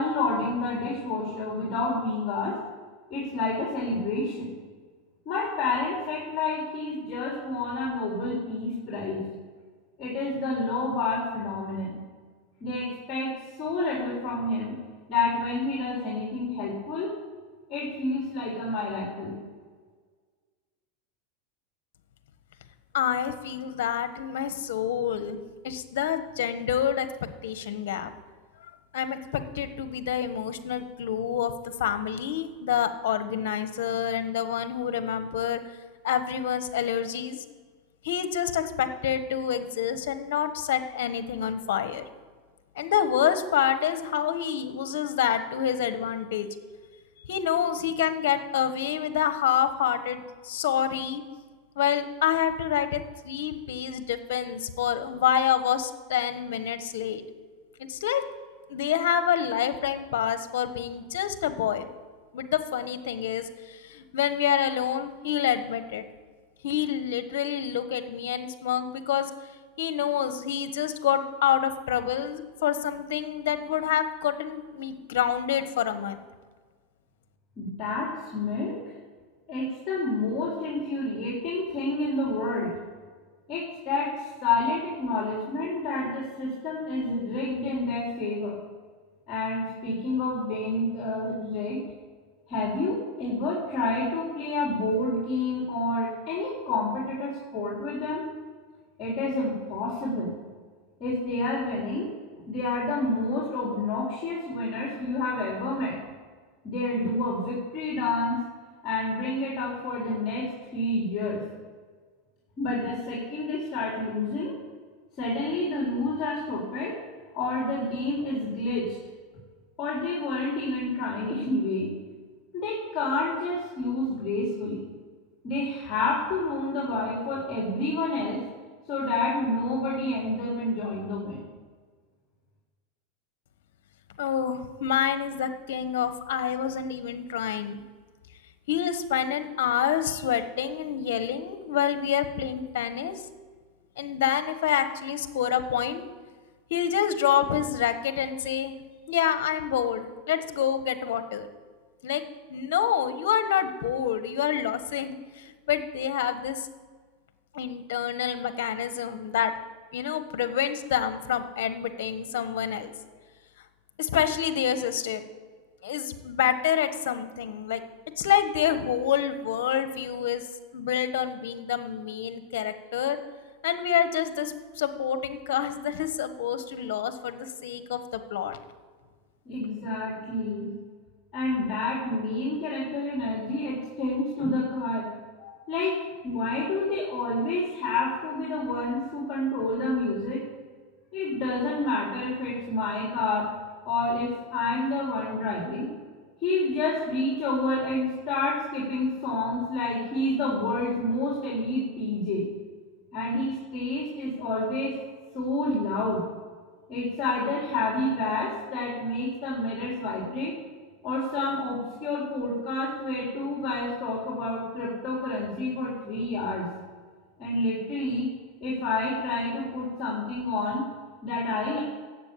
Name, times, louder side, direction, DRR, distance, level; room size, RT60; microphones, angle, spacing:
voice 1, 0.0-2.6 3.1-4.6 5.3-9.3 10.0-12.0 12.6-13.3 13.6-14.8 15.1-17.1 17.7-19.4 77.6-78.8 79.5-82.8 83.5-88.6 89.3-91.8 92.5-98.2 99.0-100.4 101.0-102.1 102.4-106.0 106.6-108.4 108.8-111.4 112.6-114.5 115.2-117.0 117.3-119.0 119.8-121.9 122.5-124.9 125.4-128.4 128.9-131.4 179.5-180.7 181.3-185.1 185.4-186.0 186.2-190.4 191.1-193.5 193.8-195.9 196.4-202.5 203.1-205.0 205.3-206.2 206.9-210.5 211.0-216.7 217.4-218.3 218.6-220.8 221.2-221.8, left 2 dB, 40° left, -5 dB, 4.1 m, -29 dB
voice 2, 22.9-25.4 25.6-27.1 27.4-28.1 28.9-35.6 36.0-37.4 38.0-42.1 42.8-46.5 47.3-51.2 51.7-57.2 57.8-58.2 58.7-61.9 62.3-66.0 66.6-69.3 69.8-76.2 134.2-137.8 138.7-143.2 144.0-146.0 146.7-148.7 149.1-151.5 152.0-152.2 152.5-156.7 157.5-159.5 159.9-162.9 164.0-165.2 165.8-167.8 168.2-170.4 170.7-173.2 173.6-178.6, left 10 dB, 85° left, 10 dB, 1.3 m, -27 dB
13.0 x 8.4 x 8.7 m, 1.5 s
supercardioid pair, 135°, 0 cm